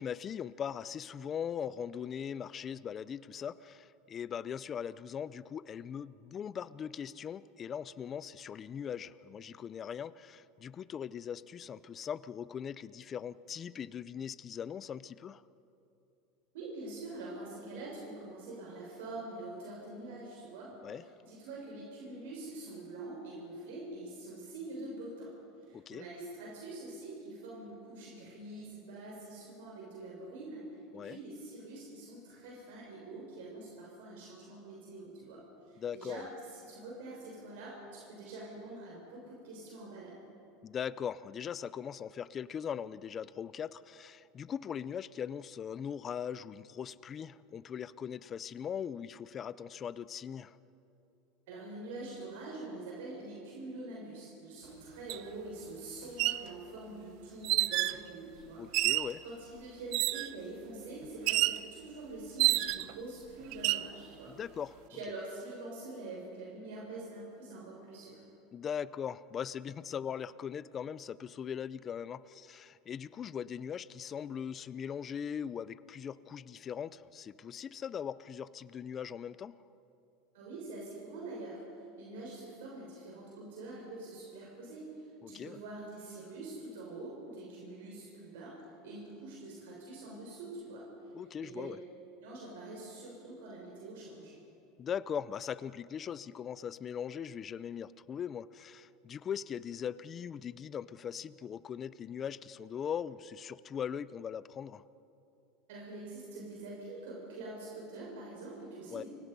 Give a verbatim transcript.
Ma fille, on part assez souvent en randonnée, marcher, se balader, tout ça. Et bah bien sûr, elle a douze ans, du coup, elle me bombarde de questions. Et là, en ce moment, c'est sur les nuages. Moi, j'y connais rien. Du coup, tu aurais des astuces un peu simples pour reconnaître les différents types et deviner ce qu'ils annoncent un petit peu? Oui, bien sûr. Alors dans ces cas-là, tu peux commencer par la forme et la hauteur des nuages, tu vois. Ouais, Dis-toi que les cumulus sont blancs et gonflés et ils sont signes de beau temps. ok, On a les stratus aussi qui forment une couche grise, basse, souvent avec de la bruine. Et puis ouais, les cirrus qui sont très fins et hauts qui annoncent parfois un changement de météo, tu vois. d'accord, ouais. Déjà, si tu repères ces trois-là, tu peux déjà répondre à beaucoup de questions en balade. D'accord. Déjà, ça commence à en faire quelques-uns. Là, on est déjà à trois ou quatre. Du coup, pour les nuages qui annoncent un orage ou une grosse pluie, on peut les reconnaître facilement ou il faut faire attention à d'autres signes? Alors les nuages d'orage, on les appelle les cumulonimbus. Ils sont très hauts, ils sont sombres et en forme de tour dans le cumulus, tu vois. Ok, ouais. Quand ils deviennent épais et foncés, c'est presque toujours le signe d'une grosse pluie d'un orage, tu vois. D'accord, Puis ok. alors, si le vent se lève ou que la lumière baisse d'un coup, c'est encore plus sûr. D'accord. Bah, c'est bien de savoir les reconnaître quand même, ça peut sauver la vie quand même, hein. Et du coup, je vois des nuages qui semblent se mélanger ou avec plusieurs couches différentes. C'est possible ça d'avoir plusieurs types de nuages en même temps? Ah oui, c'est assez courant d'ailleurs. Les nuages se forment à différentes hauteurs et peuvent se superposer. Ok, Tu peux ouais. voir des cirrus tout en haut, des cumulus plus bas et une couche de stratus en dessous, tu vois. Ok, je Et vois, ouais. les mélanges apparaissent surtout quand la météo change. D'accord, bah ça complique les choses. S'ils commencent à se mélanger, je vais jamais m'y retrouver, moi. Du coup, est-ce qu'il y a des applis ou des guides un peu faciles pour reconnaître les nuages qui sont dehors ou c'est surtout à l'œil qu'on va l'apprendre? Alors, il existe des applis comme Cloud Spotter, par exemple, et puis aussi Ouais. des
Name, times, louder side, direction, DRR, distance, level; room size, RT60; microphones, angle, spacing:
voice 1, 0.0-15.4 20.8-21.0 25.7-26.1 30.9-31.2 35.8-36.3 40.6-50.6 58.6-59.2 64.3-64.8 68.5-79.6 85.2-85.6 91.1-91.8 94.8-104.8 108.9-109.0, left 8 dB, 25° left, 17 dB, 0.6 m, -40 dB
voice 2, 16.5-20.7 21.2-25.3 25.6-30.6 30.9-35.4 35.7-40.2 51.5-64.3 64.9-68.2 80.3-81.6 82.0-88.5 88.8-90.8 91.4-91.7 92.2-94.3 105.7-109.1, right 2 dB, 85° right, -3 dB, 6.4 m, -45 dB
sound 1, 55.1-55.2 56.0-56.4 57.4-58.0 58.7-59.1 59.9-60.4 61.3-61.6 62.4-63.0 63.5-63.9, right 18 dB, 55° right, 0.6 m, -29 dB
29.5 x 24.0 x 5.5 m, 3.0 s
supercardioid pair, 150°, 0 cm